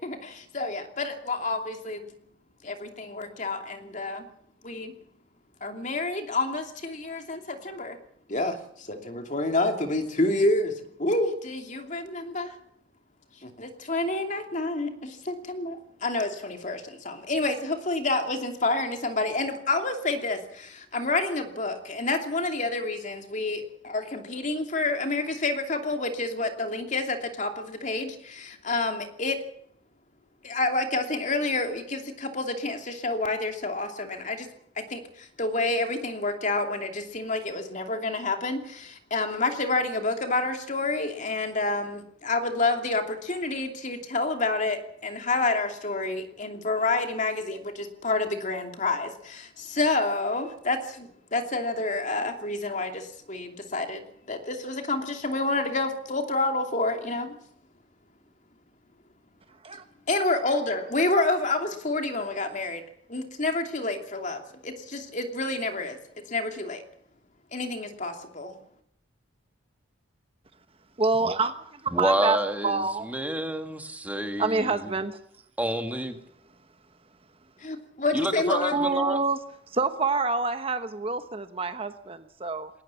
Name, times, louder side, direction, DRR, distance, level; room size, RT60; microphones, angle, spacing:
voice 1, 0.0-2.0 2.6-4.3 4.6-4.9 5.6-8.0 8.3-10.7 11.0-12.6 13.4-29.4 30.4-34.5 34.9-57.3 60.1-62.8 63.1-66.0 66.3-66.8 67.5-68.5 77.6-78.7, left 2 dB, 40° left, 5 dB, 2.8 m, -28 dB
voice 2, 71.0-72.4 72.6-73.0 74.4-75.2 78.7-79.4 79.7-82.7, right 4 dB, 30° right, 9 dB, 1.1 m, -27 dB
voice 3, 71.9-74.9 75.6-76.2 78.1-79.2, right 1 dB, 10° right, 6 dB, 1.7 m, -29 dB
21.0 x 18.5 x 7.1 m, 0.69 s
head